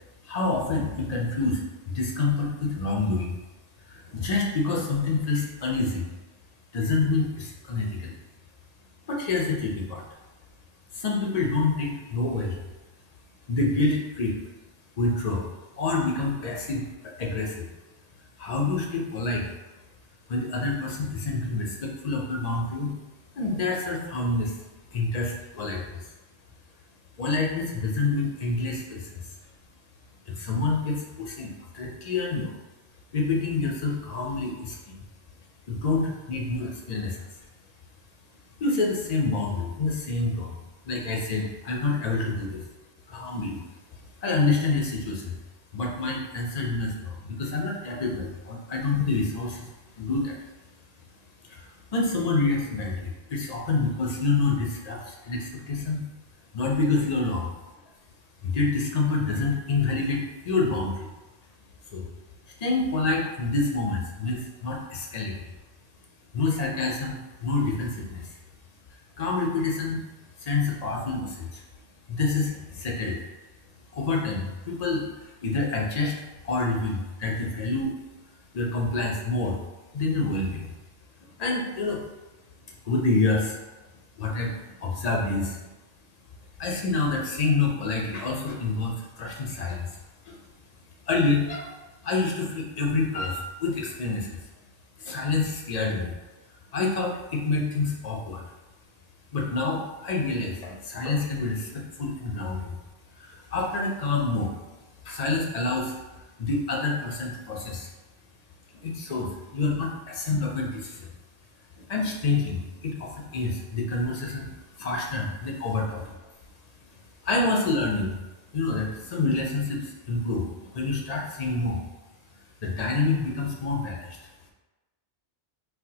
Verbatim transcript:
How often we confuse discomfort with wrongdoing. Just because something feels uneasy doesn't mean it's unethical. But here's the tricky part. Some people don't take no well. They guilt trip, withdraw, or become passive or aggressive. How do you stay polite when the other person isn't being respectful of your boundary? And that's our foundness enters politeness. Politeness doesn't mean endless patience. If someone keeps pushing after a clear no, repeating yourself calmly is key. You don't need new explanations. You say the same boundary in the same tone. Like I said, I'm not able to do this. Calmly. I understand your situation, but my answer is no because I'm not capable or I don't have the resources to do that. When someone reacts badly, it's often because you know disrupts an expectation, not because you're wrong. Their discomfort doesn't invalidate your boundary. So, staying polite in these moments means not escalating. No sarcasm, no defensiveness. Calm repetition sends a powerful message. This is settled. Over time, people either adjust or reveal that they value your compliance more than your well-being. And you know, over the years, what I've observed is I see now that saying no politely also involves trusting silence. Earlier, I used to fill every pause with explanations. Silence scared me. I thought it made things awkward. But now I realize that silence can be respectful and grounding. After a calm mode, silence allows the other person to process. It shows you are not ashamed of a decision. And strangely, it often ends the conversation faster than overtalking. I am also learning, you know, that some relationships improve when you start saying no. The dynamic becomes more balanced.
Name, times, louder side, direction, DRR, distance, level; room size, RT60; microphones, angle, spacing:
voice 1, 0.2-3.3 3.9-6.1 6.7-8.1 9.1-10.0 10.9-12.6 13.5-14.4 15.0-15.5 15.8-17.7 18.4-19.5 20.3-22.9 23.4-24.6 24.9-26.0 27.2-29.2 30.3-31.5 31.7-32.5 33.1-34.9 35.7-37.3 38.6-40.5 40.9-42.6 43.1-43.6 44.2-45.3 45.7-49.7 50.0-50.4 51.5-51.7 51.9-56.0 56.5-57.4 58.4-61.1 61.9-62.1 62.6-65.5 66.3-68.3 69.2-70.0 70.4-71.6 72.1-73.2 73.9-76.2 76.4-77.9 78.5-79.6 79.9-80.7 81.4-82.0 82.8-83.6 84.2-84.5 84.8-85.6 86.6-89.9 90.3-90.4 91.1-91.8 92.0-94.3 95.0-96.1 96.7-98.4 99.3-102.7 103.2-104.5 105.0-106.0 106.4-107.9 108.8-109.3 109.5-111.1 111.8-114.5 114.8-116.0 117.3-118.2 118.5-121.8 122.6-124.2, left 3 dB, 55° left, -1 dB, 0.4 m, -27 dB
4.2 x 2.1 x 2.7 m, 1.1 s
omnidirectional pair, 1.2 m